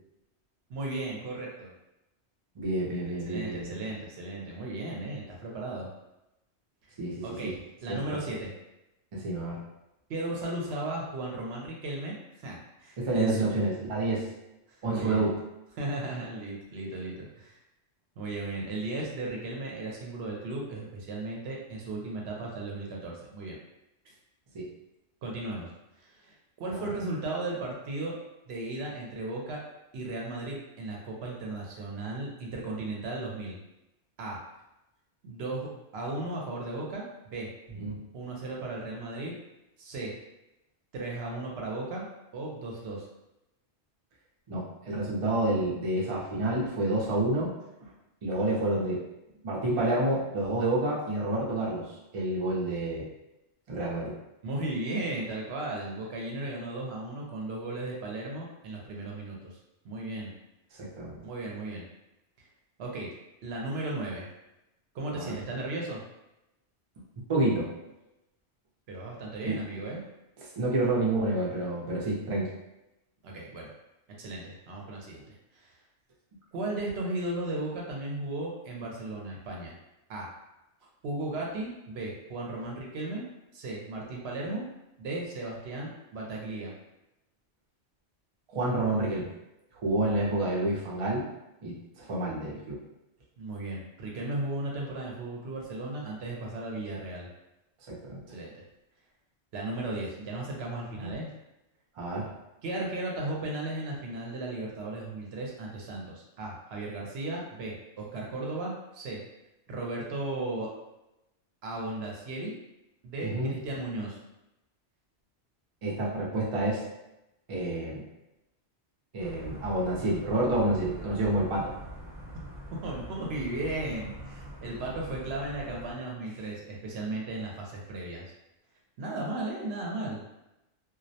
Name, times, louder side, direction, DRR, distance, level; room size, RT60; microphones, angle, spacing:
voice 1, 0.7-1.7 3.3-5.9 7.2-7.6 7.8-8.5 10.1-13.5 14.8-15.2 15.8-17.5 18.2-23.6 24.0-24.1 25.2-25.7 26.0-28.1 28.5-29.6 29.9-33.6 34.2-34.4 35.2-37.5 38.1-39.4 39.8-40.1 40.9-42.1 42.3-43.1 54.4-59.5 59.8-60.3 61.2-61.8 62.8-63.1 63.4-64.3 64.9-66.0 68.9-70.0 73.2-73.7 74.2-75.3 75.6-75.7 76.5-79.7 80.1-80.3 81.0-83.2 83.5-84.6 85.0-86.7 93.4-97.3 98.3-98.6 99.5-101.3 102.6-109.2 109.7-110.7 111.6-112.5 113.0-114.2 122.8-128.2 129.0-130.2, right 2 dB, 70° right, -2 dB, 0.8 m, -35 dB
voice 2, 2.6-3.8 7.0-7.5 7.9-8.2 9.1-9.6 13.0-14.3 14.8-15.3 24.5-24.7 26.7-26.9 37.7-37.9 44.5-47.5 47.8-47.9 48.2-49.0 49.4-53.1 53.7-54.1 60.8-61.1 65.1-65.4 67.3-67.7 69.4-69.6 70.4-72.5 88.5-89.3 89.7-91.2 91.6-92.8 97.9-98.2 101.0-101.2 102.0-102.3 113.2-113.5 115.8-116.8 117.5-118.0 119.1-121.7, right 2 dB, 40° right, -5 dB, 0.4 m, -29 dB
sound 1, 119.2-125.9, right 1 dB, 5° right, 0.7 m, -43 dB
2.2 x 2.0 x 2.7 m, 0.92 s
omnidirectional pair, 1.2 m